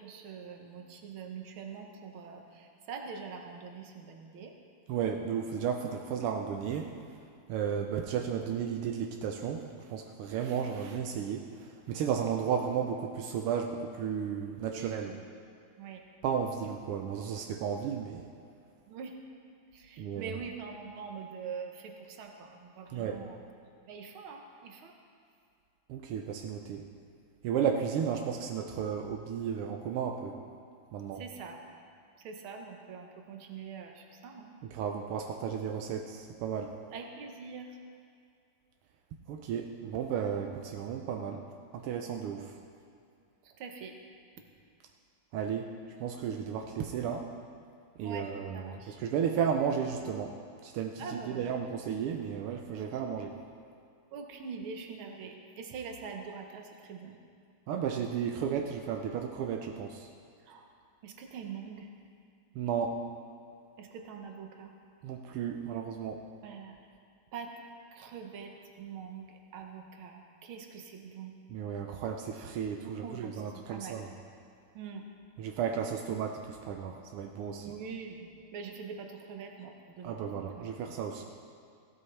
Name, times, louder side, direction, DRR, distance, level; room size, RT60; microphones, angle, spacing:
voice 1, 0.0-4.5 14.7-15.2 15.8-16.0 18.9-19.2 19.7-23.4 23.9-24.9 31.2-31.6 32.2-34.5 36.9-37.7 43.6-43.9 48.0-48.3 48.5-49.0 51.0-51.5 54.1-57.2 60.5-60.7 61.0-61.9 63.8-64.7 66.4-66.8 67.3-67.5 67.9-71.4 73.0-74.1 74.8-75.1 77.6-80.8, right 5 dB, 70° right, 3 dB, 1.8 m, -44 dB
voice 2, 4.9-6.9 7.5-9.6 9.9-11.5 11.9-15.1 16.2-18.2 20.0-20.4 22.9-23.2 25.9-26.8 27.4-30.4 30.9-31.2 34.7-36.7 39.3-41.4 41.7-42.5 45.3-45.7 46.0-47.2 48.0-50.3 50.6-53.3 57.7-60.1 62.6-63.0 65.0-66.2 71.5-74.1 75.4-77.7 80.0-81.2, right 7 dB, 85° right, 3 dB, 1.6 m, -33 dB
15.5 x 12.5 x 3.3 m, 2.3 s
omnidirectional pair, 2.4 m